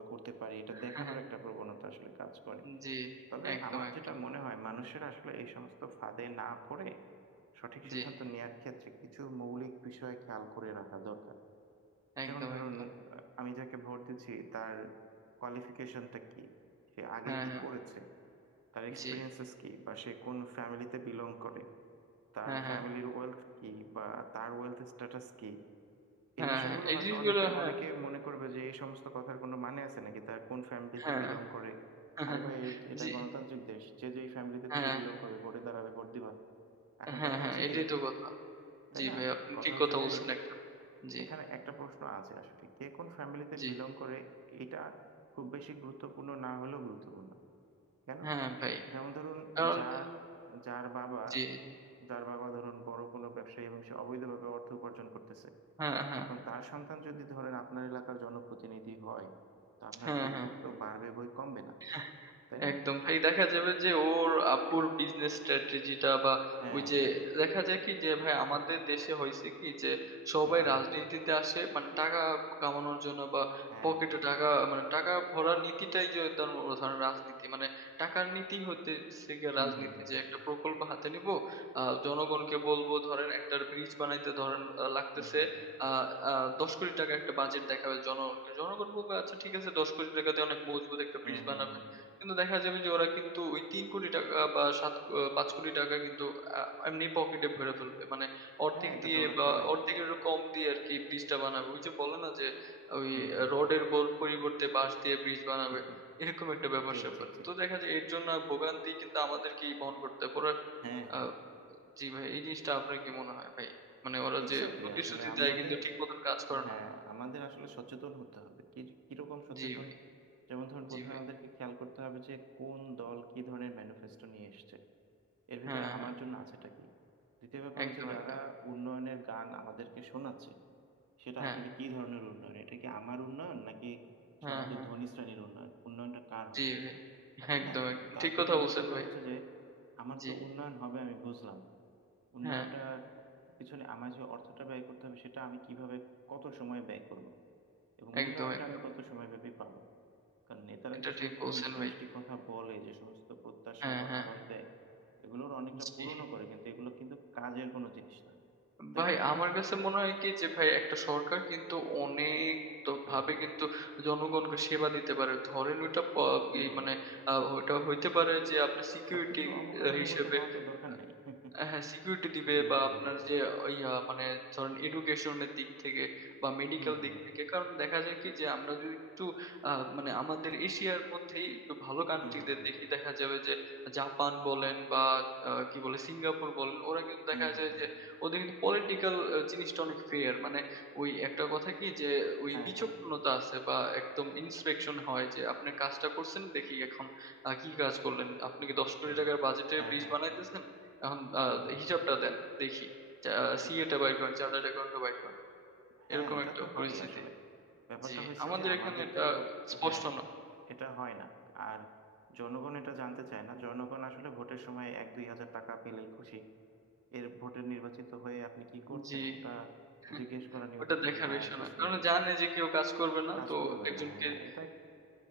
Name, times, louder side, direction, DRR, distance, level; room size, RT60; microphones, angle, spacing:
voice 1, 0.0-2.6 3.3-7.0 7.5-11.2 12.2-14.9 15.4-16.5 17.0-18.0 18.7-21.6 22.3-25.6 26.4-31.8 32.2-36.4 37.0-37.9 38.9-39.2 39.5-40.3 41.2-45.0 45.3-47.3 48.1-48.3 48.9-50.1 50.4-51.4 52.0-55.5 56.1-59.3 59.8-61.7 62.5-62.8 66.6-67.2 70.4-70.8 73.7-74.0 79.6-80.1 85.2-85.5 91.2-92.0 98.7-99.7 103.1-103.5 105.9-106.0 106.9-107.3 110.8-111.3 114.4-115.9 116.5-119.9 120.5-124.8 125.5-126.9 127.4-130.5 131.2-134.0 134.4-136.6 137.5-139.5 140.0-141.6 142.3-143.1 143.6-147.3 148.0-149.8 150.5-154.7 155.2-158.3 158.9-159.2 163.1-163.4 166.5-166.9 169.1-171.4 172.6-173.1 176.8-177.2 182.2-182.7 187.3-187.8 192.5-192.9 198.6-199.2 199.8-200.1 201.5-201.8 206.0-207.3 207.9-210.1 210.7-211.3 211.5-211.9 212.3-216.5 217.1-219.7 220.1-222.1 223.3-224.7, right 5 dB, 85° right, 10 dB, 0.4 m, -44 dB
voice 2, 2.7-3.1 3.4-3.9 7.9-8.1 12.2-12.6 17.3-17.6 19.0-19.2 22.5-22.8 26.4-27.7 31.0-31.4 32.2-33.2 34.7-35.0 37.1-38.3 38.9-40.4 41.0-41.3 43.6-43.7 48.2-48.8 49.6-49.8 51.3-51.6 55.8-56.3 60.0-60.5 61.8-62.3 62.6-91.7 92.2-105.8 106.2-107.0 107.4-110.5 111.1-111.3 112.0-113.7 114.0-114.7 115.0-115.9 116.2-116.7 119.6-119.8 120.9-121.2 125.7-126.0 127.8-128.2 131.4-131.6 134.4-134.9 136.5-136.9 137.4-139.0 140.2-140.4 142.4-142.7 148.1-148.6 151.0-151.9 153.8-154.3 156.0-156.2 158.8-170.4 171.5-177.1 177.4-183.6 183.9-200.7 201.0-202.9 203.2-205.3 206.1-206.9 208.0-209.4 209.8-210.2 218.9-219.3 220.0-220.2 220.9-224.3, right 3 dB, 15° right, 5 dB, 0.3 m, -34 dB
10.5 x 8.3 x 2.8 m, 2.8 s
head